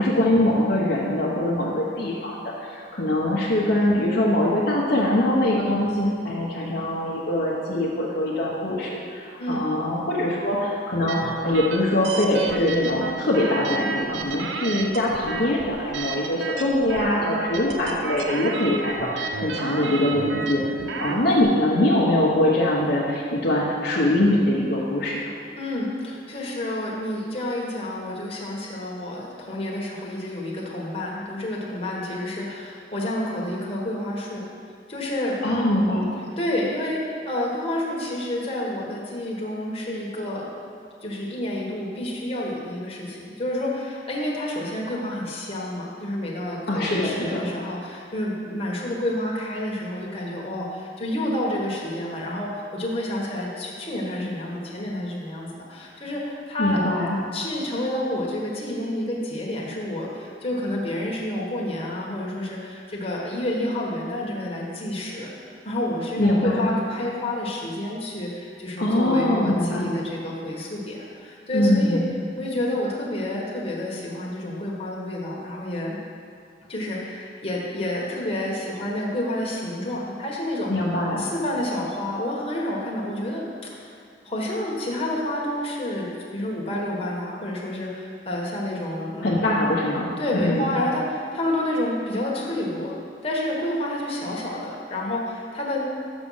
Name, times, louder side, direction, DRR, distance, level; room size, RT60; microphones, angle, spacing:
voice 1, 0.0-20.6 21.0-25.2 35.4-36.1 46.7-47.5 56.6-57.2 66.2-66.7 68.8-69.9 71.5-72.1 80.7-81.2 89.2-90.7, left 1 dB, 60° left, -4 dB, 0.9 m, -23 dB
sound 1, 11.1-21.4, right 4 dB, 80° right, 0.5 m, -32 dB
voice 2, 25.6-34.5 34.9-35.8 36.4-40.5 41.0-57.0 57.3-65.3 65.6-72.0 72.4-76.0 76.7-80.7 81.2-83.8 84.2-89.5 90.2-93.0 93.2-95.8, left 1 dB, 35° left, -3 dB, 1.2 m, -29 dB
6.5 x 6.2 x 5.5 m, 2.4 s
head